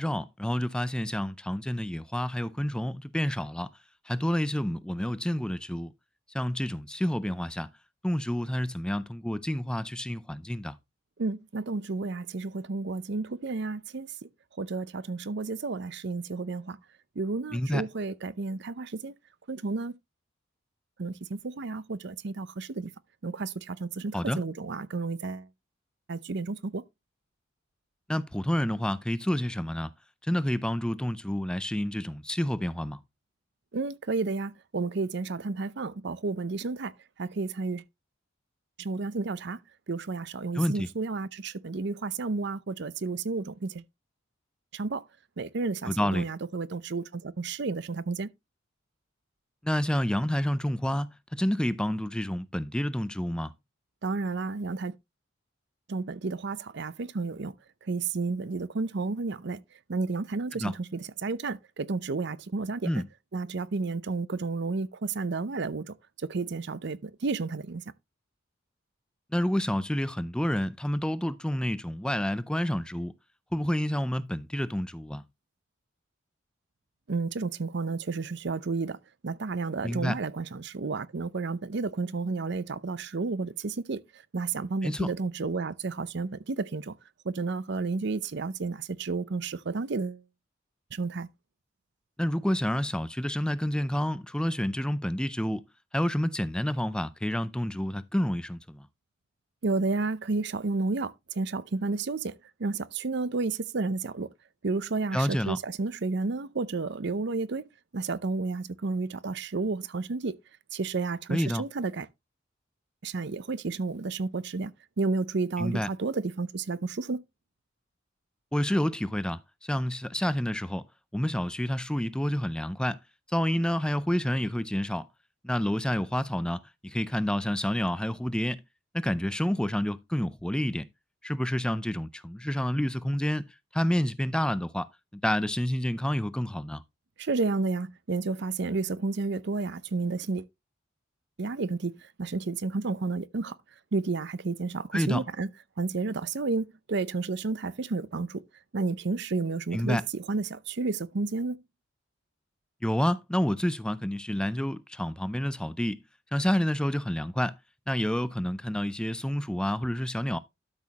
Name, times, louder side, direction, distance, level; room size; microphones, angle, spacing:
voice 1, 0.0-3.7 4.1-5.9 6.3-7.7 8.0-10.8 17.5-17.9 24.1-24.4 28.1-29.9 30.2-33.0 40.5-40.9 45.9-46.3 49.6-53.5 60.5-60.7 62.8-63.0 69.3-73.1 73.5-75.2 79.8-80.2 84.8-85.1 92.2-95.6 95.9-98.9 105.1-105.6 111.3-111.6 115.6-115.9 118.5-120.8 121.1-123.0 123.3-125.1 125.4-128.6 128.9-130.9 131.2-133.5 133.7-136.8 144.9-145.2 149.7-150.0 152.8-156.0 156.3-157.5 157.9-160.4, equal, 5° left, 0.4 m, -29 dB
voice 2, 11.2-14.1 14.6-16.8 17.2-19.1 19.5-19.9 21.0-22.9 23.2-25.5 26.1-26.8 33.7-36.9 37.2-37.8 38.8-39.6 39.9-43.8 44.7-45.0 45.4-48.3 54.0-54.9 55.9-57.5 57.8-59.6 59.9-63.0 63.3-67.8 77.1-79.0 79.2-84.0 84.3-86.9 87.2-90.2 90.9-91.3 99.6-102.3 102.6-104.3 104.6-107.6 107.9-110.4 110.7-112.1 113.0-117.2 137.2-140.4 141.4-143.5 143.9-145.5 145.8-148.4 148.7-151.6, right 3 dB, 60° right, 0.6 m, -31 dB
12.5 x 6.3 x 2.9 m
head